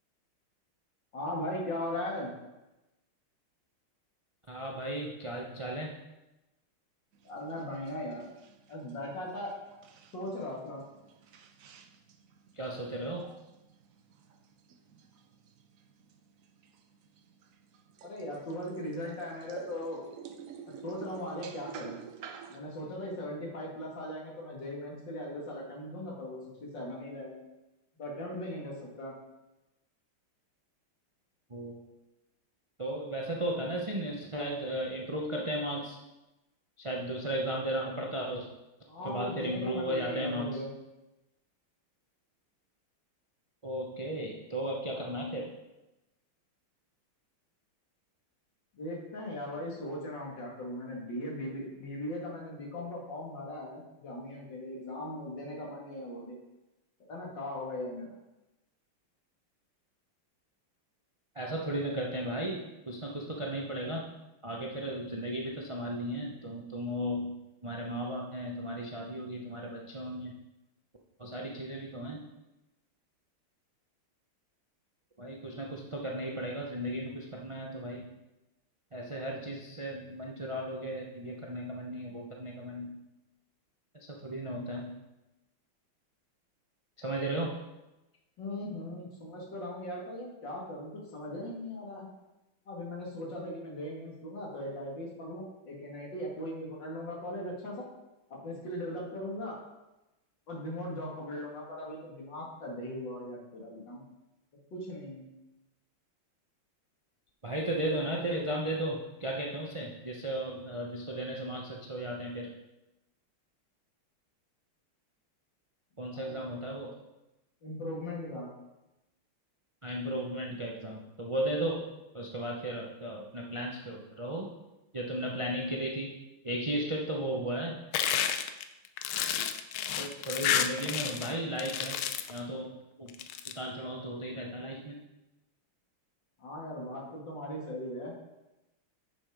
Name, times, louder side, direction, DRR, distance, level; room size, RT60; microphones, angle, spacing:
voice 1, 1.1-2.3 7.2-8.3 8.7-9.5 10.1-10.8 18.0-20.0 20.8-22.0 22.5-27.4 28.0-29.1 38.9-40.7 48.7-56.4 57.1-58.2 88.4-92.1 92.7-97.8 98.4-99.6 100.5-104.0 104.7-105.3 116.1-116.6 117.6-118.5 136.4-138.1, left 1 dB, 60° left, -3 dB, 2.9 m, -39 dB
voice 2, 4.5-5.9 12.5-13.3 31.5-31.8 32.8-36.0 36.8-38.5 39.0-40.6 43.6-45.5 61.3-64.1 64.4-70.3 71.2-72.3 75.2-78.1 78.9-83.0 83.9-85.0 87.0-87.6 107.4-112.5 116.0-117.0 119.8-124.5 124.9-126.1 126.4-127.8 130.0-132.0 132.3-133.1 133.5-135.0, right 1 dB, 40° right, -1 dB, 0.4 m, -35 dB
sound 1, 7.1-22.6, right 7 dB, 85° right, 0.7 m, -50 dB
sound 2, 127.9-131.3 131.6-132.4 133.1-133.5, left 9 dB, 80° left, 1.5 m, -30 dB
9.8 x 6.1 x 4.9 m, 0.99 s
omnidirectional pair, 2.3 m